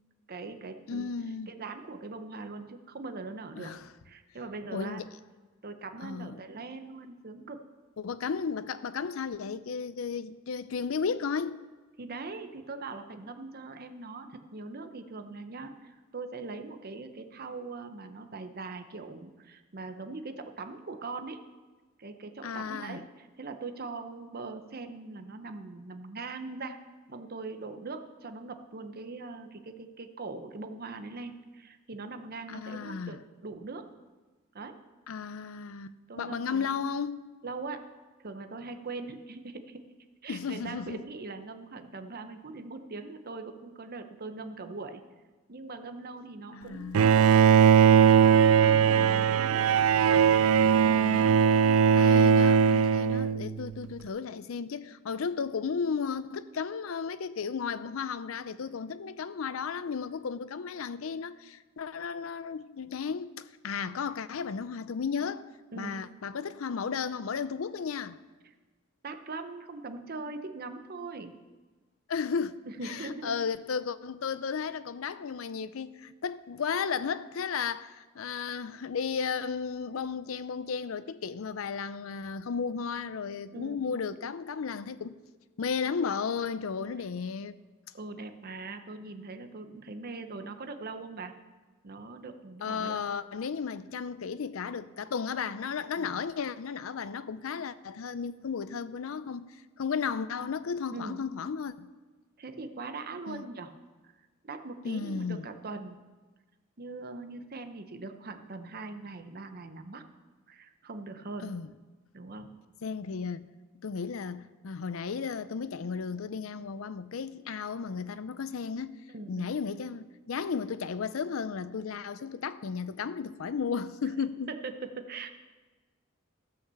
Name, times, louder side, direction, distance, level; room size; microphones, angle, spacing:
voice 1, 0.3-1.1 1.5-3.7 4.0-5.0 5.6-7.6 12.0-21.4 22.0-26.8 27.1-33.2 33.4-33.8 34.5-34.8 36.1-36.7 37.4-37.9 38.2-39.8 40.2-45.0 45.5-47.4 47.7-49.9 50.7-51.8 53.0-53.1 65.7-66.0 69.0-71.3 72.7-73.4 83.5-83.9 87.9-91.3 91.8-93.0 96.0-96.2 100.9-101.2 102.4-103.7 104.0-104.1 104.4-106.0 106.8-110.0 110.5-111.5 112.1-112.5 119.1-119.5 124.5-125.4, right 3 dB, 50° right, 0.9 m, -41 dB
voice 2, 0.9-1.5 3.5-3.9 4.7-5.1 6.0-6.4 8.0-11.6 22.4-23.0 32.5-33.2 35.1-37.2 40.3-41.0 46.5-47.0 48.6-49.4 51.0-51.3 51.9-68.2 72.1-72.5 72.8-85.2 85.6-87.5 92.6-101.9 103.3-103.4 104.8-105.4 111.4-111.7 112.8-113.5 113.8-119.0 119.3-124.5, left 6 dB, 75° left, 0.5 m, -34 dB
Bowed string instrument, 46.9-53.7, right 7 dB, 85° right, 0.4 m, -20 dB
15.5 x 5.8 x 7.0 m
head